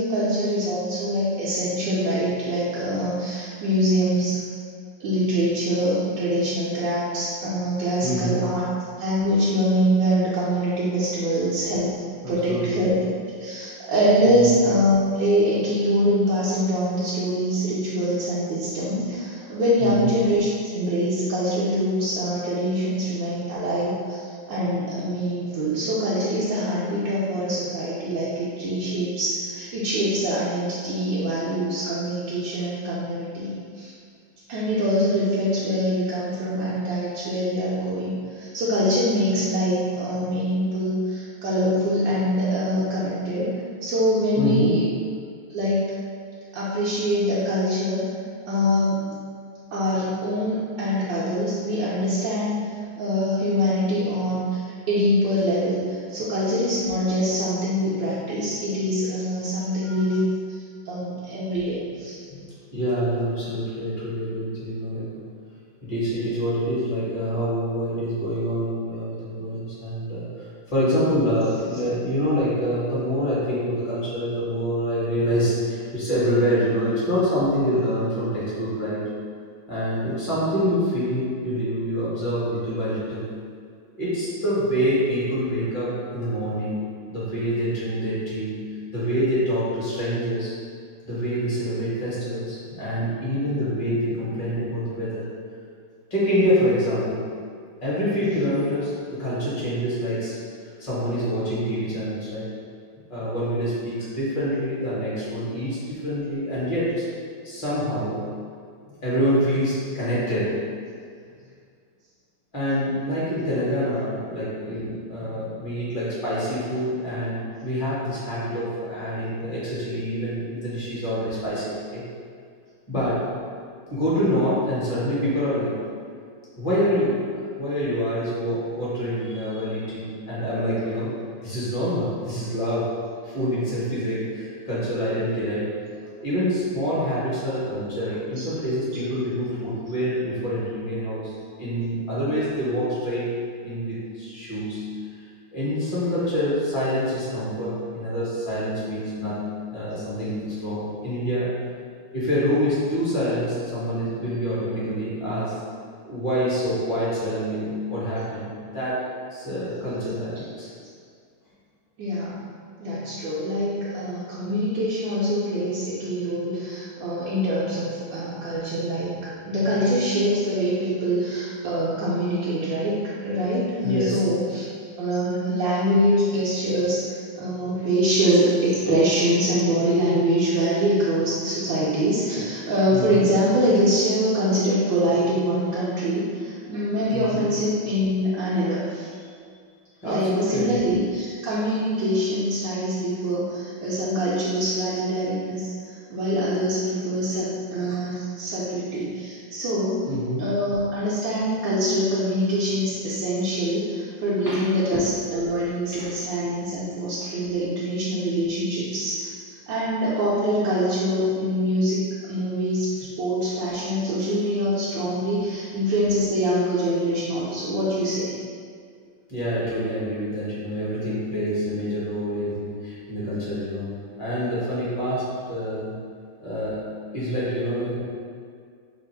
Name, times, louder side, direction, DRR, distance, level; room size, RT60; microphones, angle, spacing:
voice 1, 0.0-4.4 5.0-8.6 9.0-11.9 12.3-12.9 13.4-33.9 34.5-43.5 43.8-44.8 45.5-45.8 46.5-48.0 48.5-49.2 49.7-60.3 60.8-62.2 138.4-138.5 162.0-162.4 162.8-169.2 169.4-174.6 175.0-177.0 177.4-189.1 190.0-200.0 200.4-209.3 209.7-218.3, equal, 70° right, -8 dB, 1.2 m, -24 dB
voice 2, 8.0-8.4 12.2-12.8 14.3-14.6 19.8-20.1 44.4-44.8 59.8-60.0 62.3-62.5 62.7-65.1 65.8-79.1 79.7-83.3 84.0-86.8 87.1-88.6 88.9-90.5 91.0-95.3 96.1-97.2 97.8-100.4 100.8-102.5 103.1-107.0 107.4-108.2 109.0-110.6 112.5-122.0 122.9-123.2 123.9-125.8 126.6-131.1 131.4-132.9 133.2-135.7 136.2-141.3 141.6-143.3 143.6-144.8 145.5-151.5 152.1-155.6 156.0-159.0 159.3-160.7 173.8-174.2 182.9-183.2 187.1-187.5 190.0-190.7 200.1-200.4 204.5-204.7 219.3-223.9 224.2-225.9 226.4-226.8 227.1-228.0, equal, 20° left, -9 dB, 1.0 m, -26 dB
3.4 x 2.5 x 4.4 m, 2.1 s
omnidirectional pair, 2.2 m